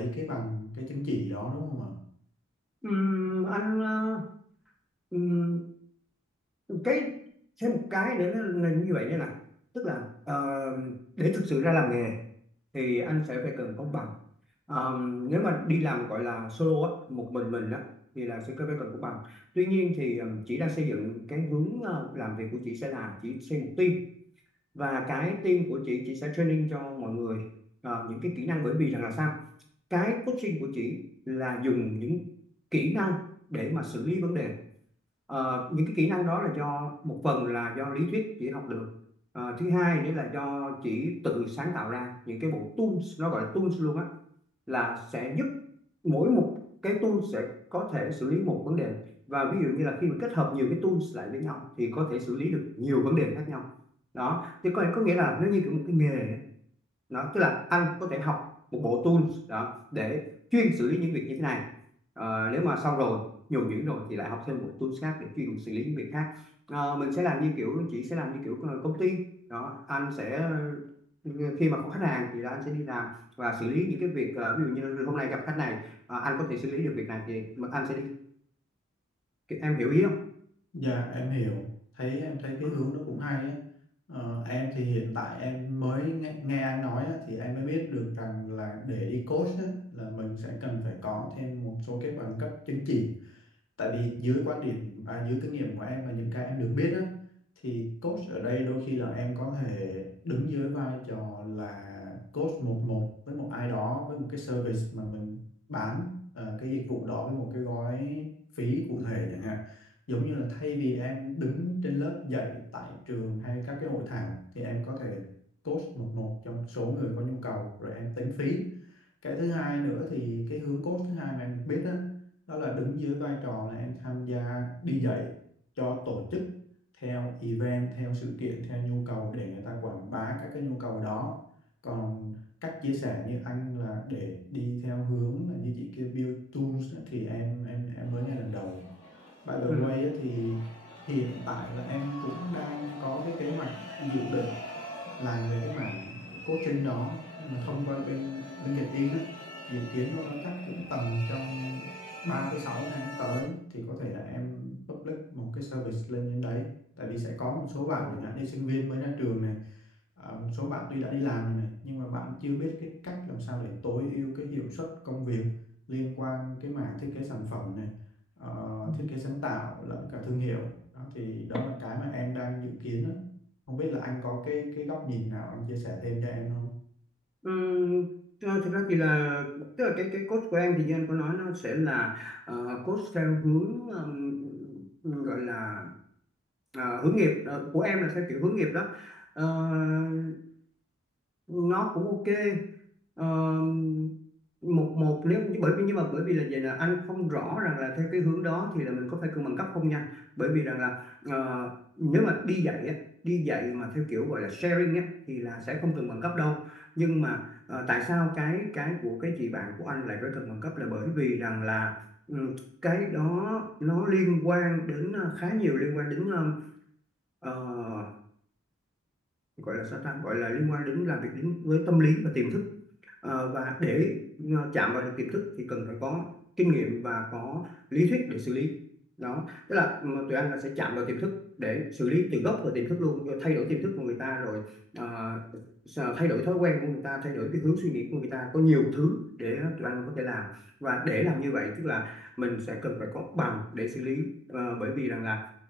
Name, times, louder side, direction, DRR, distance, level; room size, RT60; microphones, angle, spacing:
voice 1, 0.0-2.0 80.7-81.7 82.0-83.6 84.1-93.1 93.8-97.1 97.6-105.4 105.7-115.2 115.6-118.7 119.2-122.1 122.5-125.3 125.8-126.5 127.0-131.4 131.8-138.9 139.4-140.7 141.1-144.6 145.2-149.3 149.7-151.9 152.2-156.7 157.0-159.6 160.2-165.6 165.9-167.9 168.4-173.2 173.7-176.8, left 1 dB, 75° left, 0 dB, 0.8 m, -33 dB
voice 2, 2.8-4.2 5.1-5.6 6.7-7.1 7.6-9.3 9.7-12.1 12.7-14.1 14.7-17.8 18.1-24.0 24.7-27.4 27.8-29.3 29.9-31.0 31.3-32.2 32.7-33.2 33.5-34.5 35.3-38.8 39.3-44.0 44.7-45.5 46.0-46.5 46.8-49.0 49.3-53.6 54.1-56.4 57.1-58.4 58.7-60.2 60.5-61.6 62.2-63.2 63.5-66.3 66.7-69.2 69.5-70.8 71.2-73.1 73.4-78.1 79.5-80.1 82.6-82.7 139.7-140.0 157.9-158.2 168.8-169.1 177.4-178.1 178.4-185.9 186.7-190.3 191.5-192.6 193.2-194.1 194.6-201.7 202.0-203.0 203.2-207.4 207.7-211.9 212.3-212.5 212.8-216.5 217.4-218.1 219.6-222.6 223.2-226.2 226.6-228.7 229.2-234.6 234.9-235.4 235.9-240.5 240.8-245.4, left 1 dB, ahead, -1 dB, 0.6 m, -29 dB
sound 1, 138.0-153.4, left 1 dB, 35° left, 1.0 m, -43 dB
4.5 x 3.8 x 2.2 m, 0.62 s
head